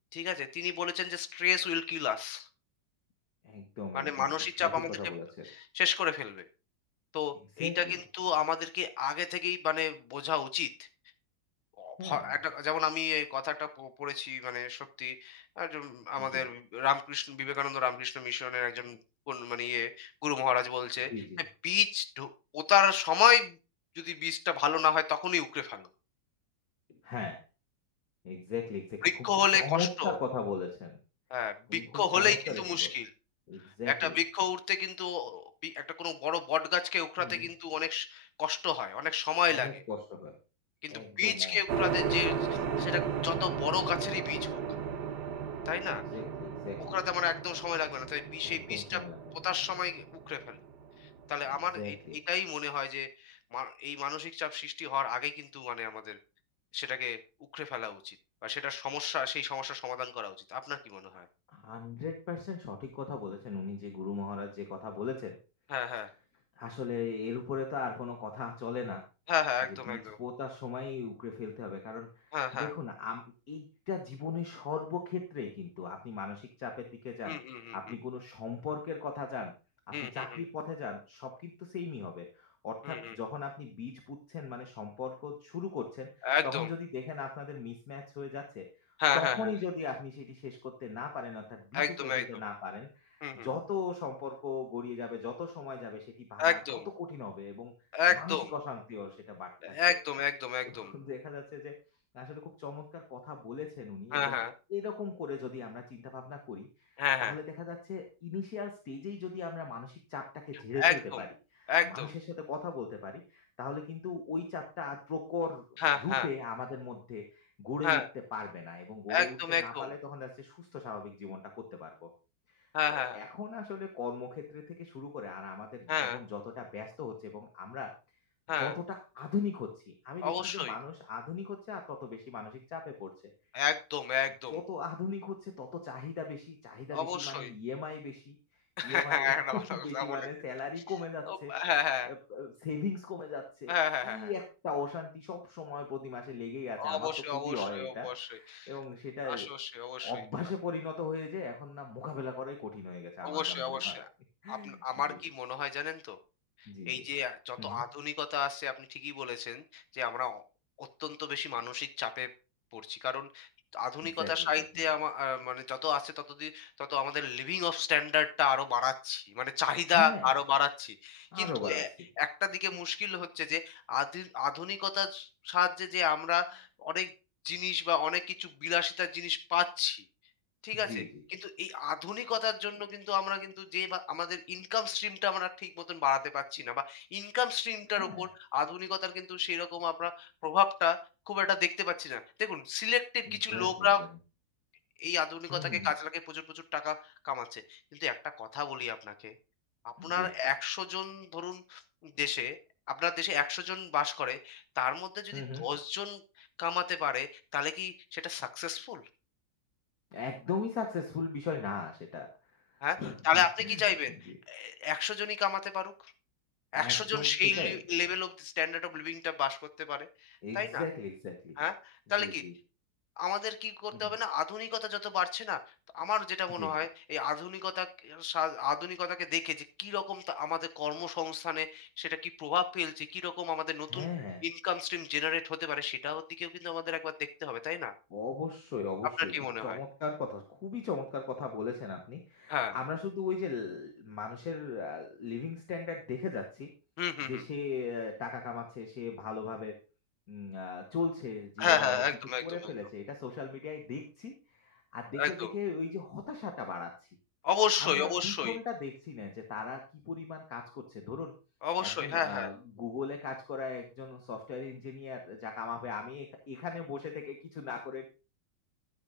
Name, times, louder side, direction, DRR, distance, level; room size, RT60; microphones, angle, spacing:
voice 1, 0.1-2.5 3.9-4.9 5.5-6.4 7.1-10.7 11.8-19.0 19.3-21.1 21.6-23.6 24.0-25.9 29.0-30.1 31.3-33.1 33.9-39.7 40.8-42.5 42.8-44.6 45.7-46.0 46.8-49.0 49.4-50.6 51.3-56.2 56.7-57.2 57.5-58.2 58.4-61.3 65.7-66.1 69.3-70.2 72.3-72.7 77.3-77.8 79.9-80.3 82.9-83.1 86.2-86.7 89.0-89.5 91.7-92.2 93.2-93.5 96.4-96.9 97.9-98.5 99.6-100.9 104.1-104.5 107.0-107.3 110.8-110.9 111.7-112.1 115.8-116.3 117.8-118.1 119.1-119.9 122.7-123.3 125.9-126.2 128.5-128.7 130.2-130.7 133.5-134.5 136.9-137.5 138.8-140.2 141.3-142.1 143.7-144.3 146.8-148.7 149.3-150.1 153.2-154.1 154.5-156.2 156.9-160.4 160.8-162.3 162.7-166.1 166.4-171.9 172.2-177.1 177.4-180.0 180.6-181.0 181.3-191.0 191.3-194.0 195.0-197.0 197.2-199.3 199.8-201.8 202.2-202.6 203.0-207.3 207.5-209.0 212.8-213.0 213.2-215.9 216.7-219.6 219.9-220.0 220.5-220.8 221.6-222.4 223.2-225.6 225.9-234.1 234.4-237.1 237.4-237.9 239.2-239.8 242.5-242.7 247.0-247.4 251.6-252.7 255.2-255.5 257.4-258.6 261.6-262.5, left 10 dB, 80° left, 11 dB, 1.5 m, -32 dB
voice 2, 3.4-4.3 4.6-4.7 5.0-5.5 7.6-8.0 12.0-12.3 16.2-16.4 21.1-21.4 27.0-27.4 28.2-29.0 29.5-31.0 31.7-32.9 33.5-34.2 37.2-37.4 39.5-40.3 40.9-41.6 46.1-47.0 48.4-49.4 51.5-52.1 61.5-65.4 65.9-66.1 66.6-69.0 69.9-79.5 79.9-88.7 89.1-97.7 98.1-99.8 100.7-101.7 102.1-104.4 104.7-111.3 111.5-115.6 116.0-118.0 118.3-122.1 122.5-127.9 128.6-133.1 134.5-138.4 138.8-141.5 142.0-143.7 144.0-149.5 150.0-154.0 154.4-154.8 155.1-155.2 156.7-156.9 157.6-157.8 164.0-164.5 169.9-170.3 171.3-171.8 180.7-181.2 188.0-188.3 193.3-193.9 195.5-195.9 200.0-200.3 205.3-205.6 210.1-212.3 213.0-213.8 214.1-214.3 216.7-217.8 220.4-221.6 222.2-222.5 223.9-224.1 226.6-226.7 233.9-234.4 238.1-239.3 239.6-246.7 247.3-249.7 250.3-252.0 252.4-257.1 257.8-261.3 261.8-268.1, left 6 dB, 55° left, 5 dB, 1.4 m, -39 dB
sound 1, 41.7-51.8, right 7 dB, 60° right, 1.5 m, -35 dB
11.5 x 10.0 x 2.6 m, 0.32 s
omnidirectional pair, 2.2 m